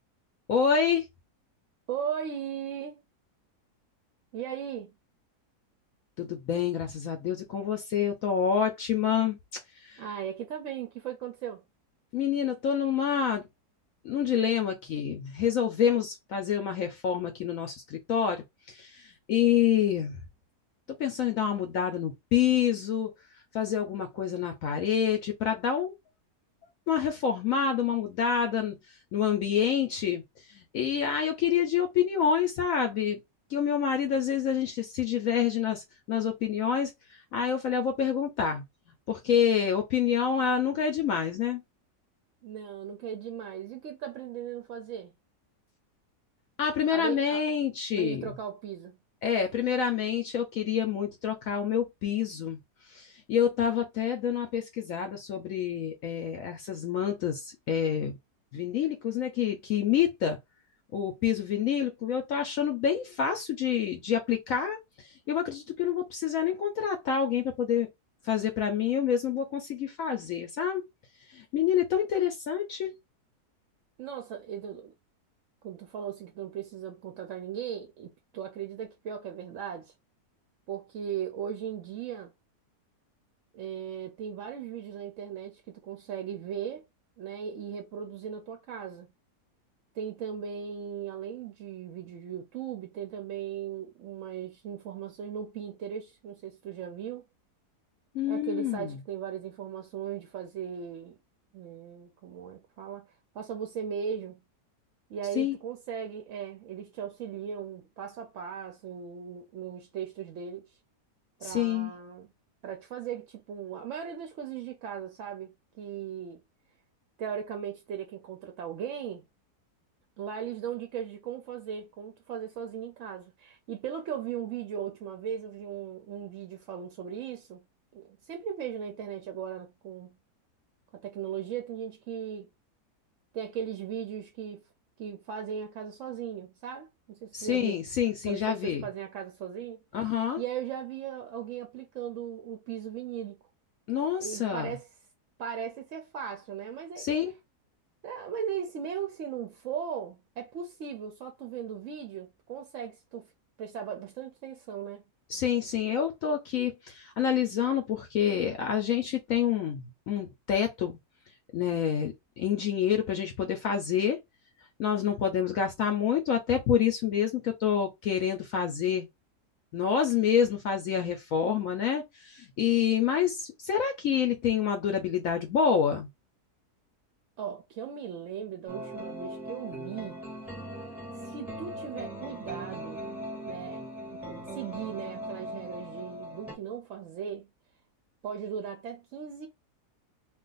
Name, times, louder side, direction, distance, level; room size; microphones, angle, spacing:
voice 1, 0.5-1.1 6.2-9.4 9.8-10.0 12.1-13.4 14.0-20.2 21.0-23.1 23.5-25.9 26.9-28.8 29.1-30.2 30.5-33.2 33.5-38.6 39.1-41.6 46.6-48.3 49.2-52.6 52.9-58.2 58.5-60.4 60.9-67.9 68.2-70.8 71.3-72.9 98.1-98.9 105.4-105.6 111.4-111.9 137.3-138.8 139.9-140.4 143.9-144.7 147.0-147.3 155.3-161.0 161.5-164.2 164.8-169.1 169.7-176.1, left 8 dB, 70° left, 0.9 m, -27 dB
voice 2, 1.9-3.0 4.3-4.9 10.0-11.6 42.4-45.1 46.9-47.4 47.9-49.0 74.0-74.9 75.6-79.9 80.7-82.3 83.5-86.8 87.2-89.1 89.9-97.3 98.2-101.2 101.5-104.4 105.1-110.7 111.4-112.3 112.6-116.4 117.2-119.2 120.2-127.7 127.9-130.2 130.9-132.5 133.3-134.6 135.0-137.8 138.3-139.8 140.4-143.4 144.2-144.9 145.4-147.1 148.0-153.3 153.6-155.0 177.4-180.2 181.2-183.0 183.4-187.5 188.2-189.5, right 8 dB, 65° right, 0.8 m, -37 dB
sound 1, 178.7-186.6, equal, ahead, 0.5 m, -40 dB
2.5 x 2.4 x 3.8 m
omnidirectional pair, 1.7 m